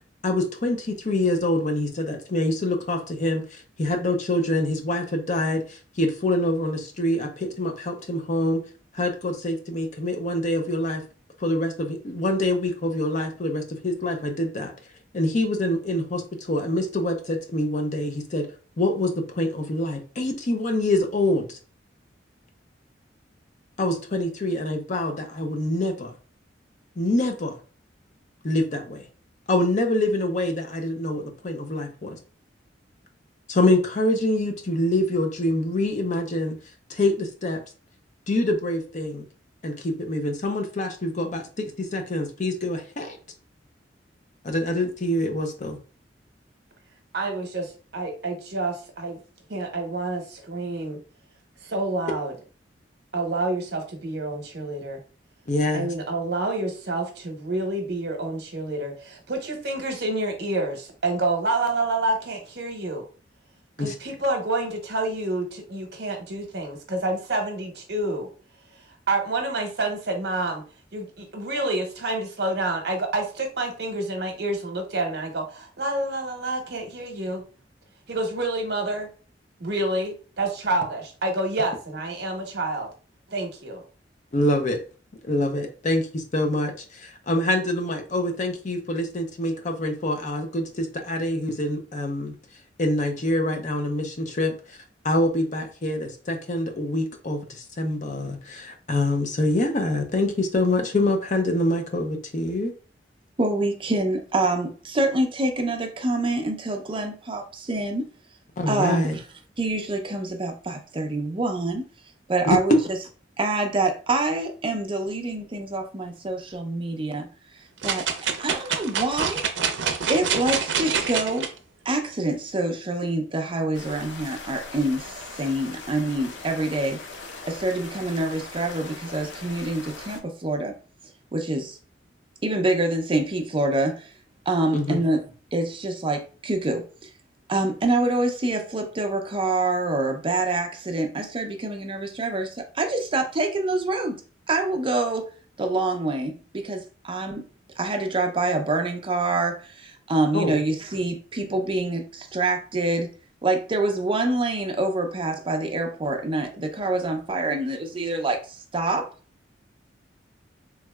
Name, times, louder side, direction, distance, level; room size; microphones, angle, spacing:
voice 1, 0.2-8.6 8.9-11.0 11.4-14.7 15.1-18.5 18.8-21.6 23.8-26.1 27.0-27.6 28.4-29.0 29.5-32.2 33.5-36.6 36.9-37.6 38.3-39.2 39.6-43.2 44.4-45.8 55.5-55.9 63.8-63.9 84.3-84.8 85.2-92.3 92.8-94.8 95.0-102.7 108.6-109.2 112.4-112.8 134.7-135.0 150.3-150.6, left 1 dB, 45° left, 0.6 m, -25 dB
voice 2, 47.1-49.2 49.5-51.0 51.6-52.3 53.1-55.0 55.7-63.0 63.8-68.3 69.1-70.6 70.9-77.4 78.1-79.1 79.6-82.9 83.3-83.8, right 2 dB, 65° right, 0.9 m, -28 dB
voice 3, 103.4-108.1 108.7-109.1 109.6-111.9 112.3-112.7 113.4-117.3 117.8-118.1 118.4-119.4 120.1-121.5 121.9-127.0 127.5-130.8 131.3-131.8 132.4-134.1 134.5-135.2 135.5-137.1 137.5-144.2 144.5-145.3 145.6-147.4 147.8-153.1 153.4-159.1, right 2 dB, 30° right, 0.5 m, -26 dB
sound 1, 117.8-121.5 122.0-122.1, right 6 dB, 85° right, 0.5 m, -26 dB
sound 2, 123.7-130.2, left 3 dB, 85° left, 0.6 m, -40 dB
3.6 x 3.0 x 2.3 m
head